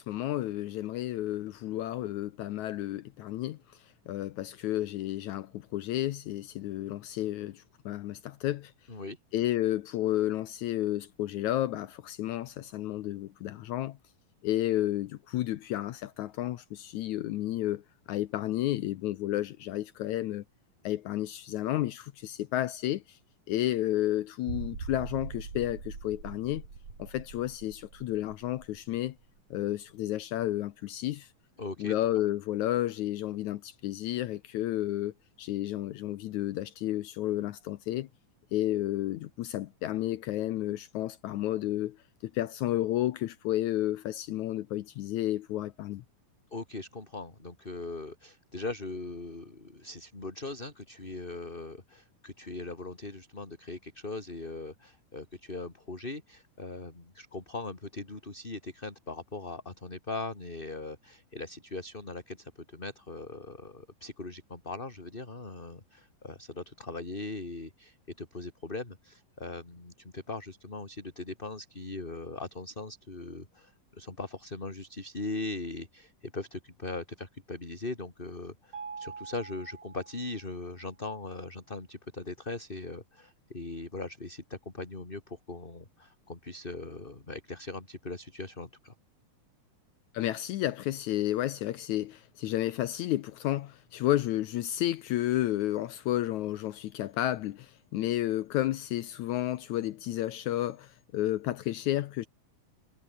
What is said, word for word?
ce moment, heu, j'aimerais, heu, vouloir, heu, pas mal, heu, épargner, heu, parce que j'ai j'ai un gros projet, c'est c'est de lancer, heu, du coup ma ma start-up Oui, et heu, pour, heu, lancer, heu, ce projet-là, bah, forcément ça ça demande, beaucoup d'argent et heu, du coup depuis un certain temps, je me suis, heu, mis, heu, à épargner et bon voilà, j j'arrive quand même, heu, à épargner suffisamment, mais je trouve que c'est pas assez et heu, tout tout l'argent que je paie que je pourrais épargner, en fait, tu vois, c'est surtout de l'argent que je mets, heu, sur des achats, heu, impulsifs OK, où là, d'accord. heu, voilà, j'ai j'ai envie d'un petit plaisir et que, heu, j'ai j'ai en j'ai envie de d'acheter, heu, sur, le l'instant T et heu, du coup, ça me permet quand même, heu, je pense par mois de de perdre cent euros que je pourrais, heu, facilement ne pas utiliser et pouvoir épargner. OK, je comprends. Donc, heu, déjà je c'est une bonne chose, hein, que tu aies, heu, que tu aies la volonté de justement de créer quelque chose et heu heu, que tu aies un projet. Hem, je comprends un peu tes doutes aussi et tes craintes par rapport à à ton épargne et heu et la situation dans laquelle ça peut te mettre, heu, psychologiquement parlant, je veux dire, hein, heu heu, ça doit te travailler et et te poser problème. Hem, tu me fais part justement aussi de tes dépenses qui, heu, à ton sens te ne sont pas forcément justifiées et et peuvent te culpa te faire culpabiliser donc heu, sur tout ça je je compatis, je j'entends, heu, j'entends un petit peu ta détresse et heu et voilà, je vais essayer de t'accompagner au mieux pour qu'on qu'on puisse, heu, bah, éclaircir un petit peu la situation en tout cas. Ah merci, après c'est ouais, c'est vrai que c'est c'est jamais facile et pourtant, tu vois, je je sais que, heu, en soi, j'en j'en suis capable, mais heu, comme c'est souvent, tu vois, des petits achats, heu, pas très chers que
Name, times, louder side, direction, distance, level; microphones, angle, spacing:
voice 1, 0.0-3.6 4.1-8.7 9.3-14.0 14.4-17.8 18.1-20.4 20.8-23.2 23.5-26.6 27.0-29.2 29.5-31.3 31.8-35.1 35.4-38.1 38.5-42.0 42.2-46.0 90.1-102.3, left 14 dB, 75° left, 2.0 m, -31 dB
sound 1, 24.5-29.9 30.2-30.3 30.8-30.9, right 4 dB, 55° right, 6.3 m, -43 dB
voice 2, 31.6-31.9 46.5-88.9, left 3 dB, 15° left, 3.0 m, -40 dB
Mallet percussion, 78.7-80.7, right 5 dB, 85° right, 6.7 m, -44 dB
omnidirectional pair, 3.9 m